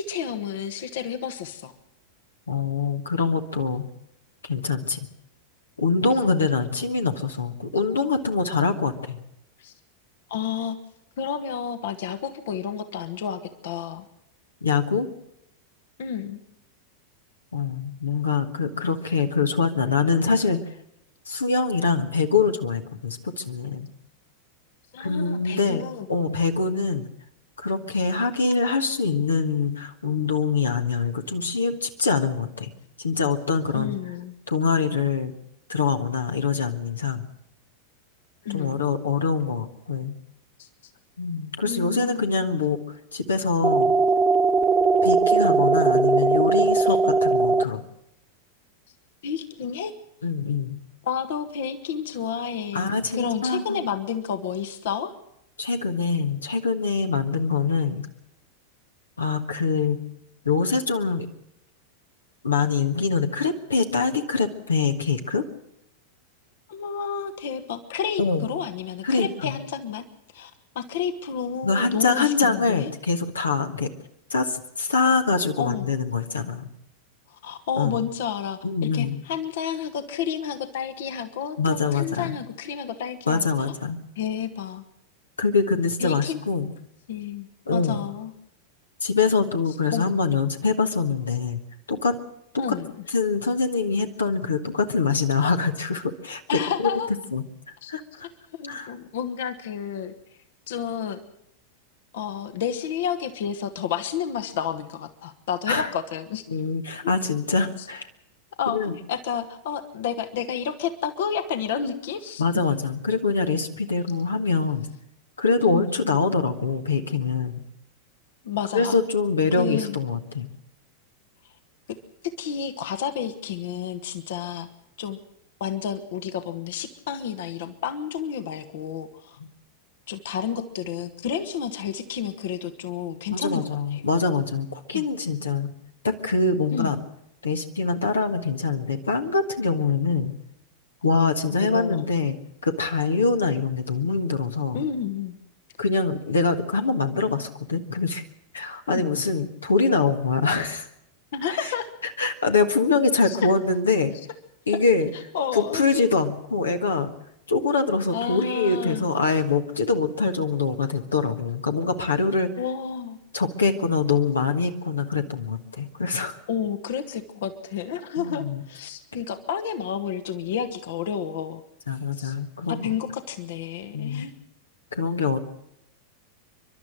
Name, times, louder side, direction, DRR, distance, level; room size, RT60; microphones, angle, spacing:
voice 1, 0.0-1.7 6.0-6.2 9.6-9.7 10.3-10.8 11.2-14.1 16.0-16.4 24.9-26.1 33.7-34.3 38.4-38.8 40.6-40.7 41.6-42.4 49.2-49.9 51.0-55.1 66.7-70.0 70.3-72.9 75.6-75.9 77.3-83.7 84.1-84.8 86.0-86.4 87.1-88.3 89.9-90.1 92.6-92.9 96.5-97.1 97.8-97.9 98.5-100.1 100.7-101.2 102.1-106.4 107.0-107.1 107.8-107.9 108.6-112.4 115.6-116.0 118.4-119.0 119.6-120.0 122.2-124.7 125.0-125.2 125.6-129.4 130.1-134.0 134.9-135.0 136.7-136.9 141.6-142.1 144.7-145.4 148.9-149.1 151.3-151.9 153.2-153.5 155.3-155.8 158.1-159.1 162.6-163.2 166.5-171.6 172.1-172.3 172.7-174.3, left 8 dB, 55° left, 10 dB, 1.4 m, -30 dB
voice 2, 2.5-3.8 4.4-5.1 5.8-9.2 14.6-15.1 17.5-20.7 21.3-23.9 25.0-25.8 26.1-27.1 27.6-32.7 33.0-33.9 34.5-35.3 35.7-37.3 38.5-40.1 41.2-43.9 45.0-47.8 50.2-50.8 52.7-53.8 55.6-58.1 59.2-60.0 60.4-61.3 62.4-65.4 68.2-68.5 69.0-69.6 71.6-73.9 74.3-76.7 77.8-78.0 78.6-79.2 81.6-82.4 83.3-84.0 85.4-86.7 87.7-88.1 89.0-91.6 91.9-92.2 92.5-92.6 93.1-96.9 97.3-98.3 98.6-98.9 105.7-105.9 106.5-108.1 108.7-108.9 112.4-114.9 115.4-117.6 118.7-120.5 133.3-135.7 136.0-137.0 137.4-140.3 141.0-142.4 142.6-144.8 145.8-148.2 148.5-150.9 151.5-151.7 152.0-154.1 154.7-155.1 155.5-157.1 157.5-162.5 163.3-166.4 168.2-168.6 171.9-172.9 173.9-174.3 174.9-175.4, left 4 dB, 75° left, 7 dB, 1.5 m, -24 dB
sound 1, 43.6-47.6, right 4 dB, 15° right, 1.2 m, -19 dB
29.5 x 12.0 x 7.5 m, 0.80 s
figure-of-eight pair, 90°, 0 cm